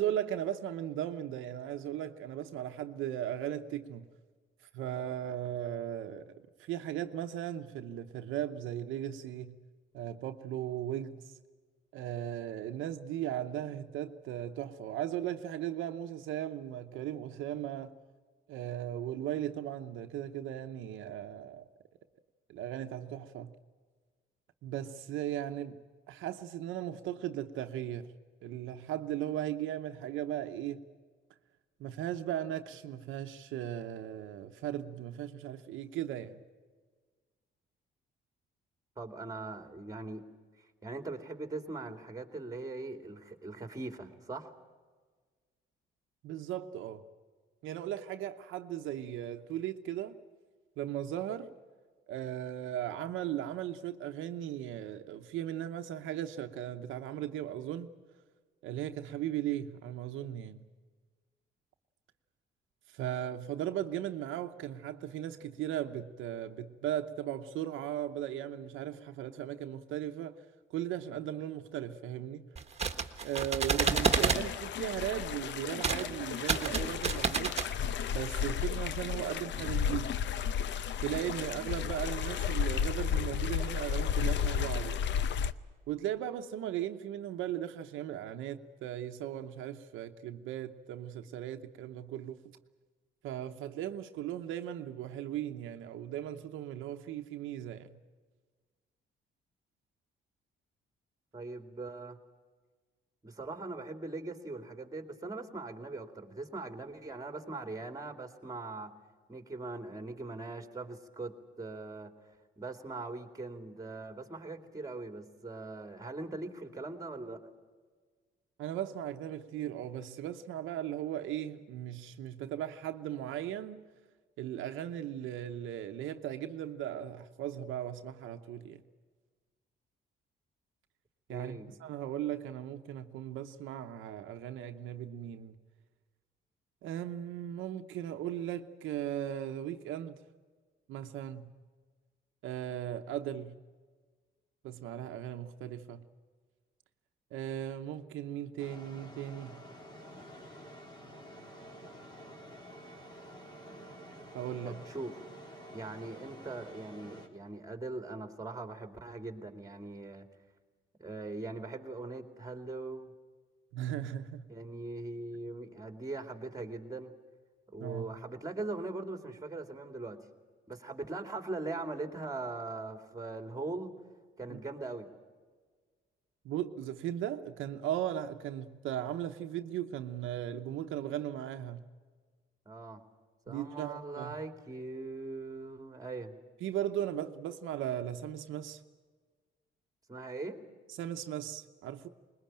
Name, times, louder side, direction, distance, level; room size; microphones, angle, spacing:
voice 1, 0.0-4.1 4.7-6.3 6.6-9.6 9.9-11.3 11.9-17.9 18.5-21.6 22.5-23.5 24.6-25.8 26.1-28.1 28.4-30.8 31.8-36.4 46.2-47.0 47.6-50.2 50.8-51.5 52.1-57.9 58.6-60.7 62.9-70.5 70.7-72.4 73.2-77.6 78.1-80.2 81.0-85.2 85.9-92.4 93.2-98.0 118.6-123.9 124.4-128.8 131.3-135.6 136.8-140.2 140.9-141.5 142.4-143.6 144.6-146.0 147.3-149.6 154.3-154.8 163.7-164.5 167.8-168.1 174.5-174.6 176.4-181.9 183.5-184.4 186.6-188.8 191.0-192.1, right 11 dB, 90° right, 0.9 m, -37 dB
voice 2, 39.0-40.2 40.8-44.5 101.3-102.2 103.2-108.9 109.3-112.1 112.6-117.4 131.3-131.8 154.6-155.1 155.7-160.3 161.0-163.1 164.5-167.1 167.7-170.2 170.7-173.9 174.4-175.1 182.7-183.0 183.5-186.3 190.1-190.6, right 2 dB, 15° right, 2.6 m, -41 dB
sound 1, 72.6-74.4 75.8-76.0 76.3-77.7, right 5 dB, 35° right, 1.6 m, -29 dB
sound 2, 73.8-85.5, left 8 dB, 65° left, 0.7 m, -33 dB
sound 3, 148.6-157.3, equal, 20° left, 3.8 m, -50 dB
21.0 x 20.5 x 8.9 m
cardioid pair, 90°, 20 cm